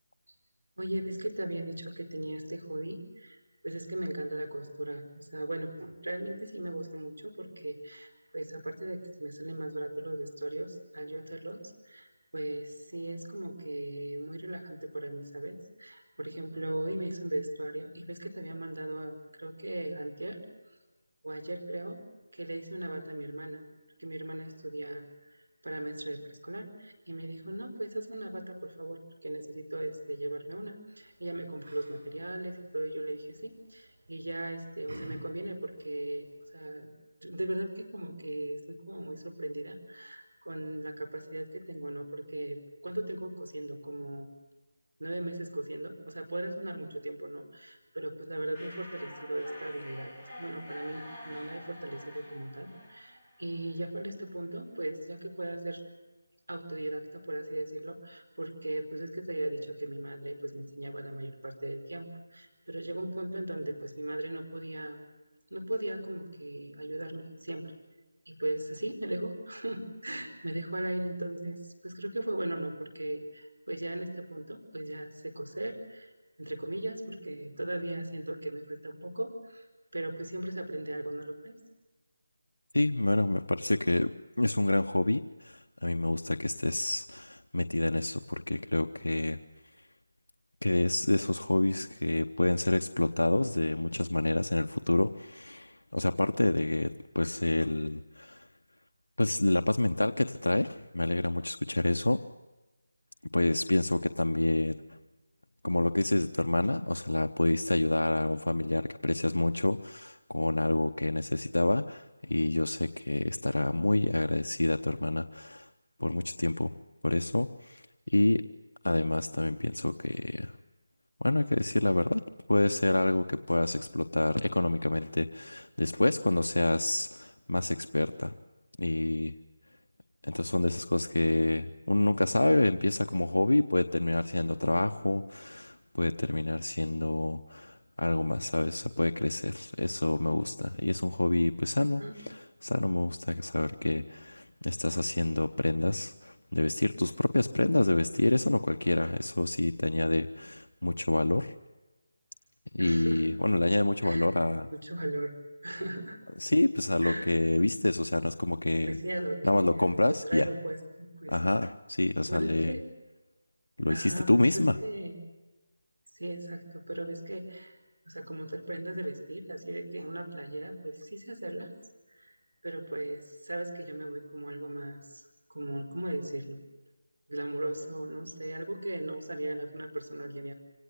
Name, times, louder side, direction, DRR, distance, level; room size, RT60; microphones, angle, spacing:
voice 1, 0.8-20.4 21.2-22.0 22.3-23.6 24.0-25.1 25.6-36.3 36.5-36.9 37.2-44.3 45.0-50.1 50.4-55.8 56.5-65.0 65.5-67.7 68.3-71.6 71.8-76.1 76.4-79.6 79.9-81.6 142.0-142.1 152.8-153.2 154.0-154.3 154.7-155.3 155.6-156.2 157.0-157.3 158.9-161.5 162.3-162.8 163.9-165.2 166.1-167.8 168.1-171.7 172.1-172.4 172.6-176.6 177.3-180.5, right 1 dB, 85° right, 7 dB, 4.5 m, -37 dB
Yell, 31.0-36.5, right 1 dB, 70° right, 6.6 m, -52 dB
sound 1, 48.5-54.1, left 1 dB, ahead, 5.3 m, -49 dB
voice 2, 82.7-84.1 84.4-89.4 90.6-96.9 97.1-98.5 99.2-102.2 103.3-104.7 105.6-115.7 116.0-116.7 117.0-118.4 118.8-120.6 121.2-122.2 122.5-128.3 128.8-129.3 130.2-151.5 152.7-154.7 156.4-159.0 159.4-160.5 161.3-162.8 163.8-164.8, left 1 dB, 90° left, 8 dB, 0.8 m, -28 dB
25.5 x 17.5 x 8.0 m, 1.1 s
figure-of-eight pair, 165°, 0 cm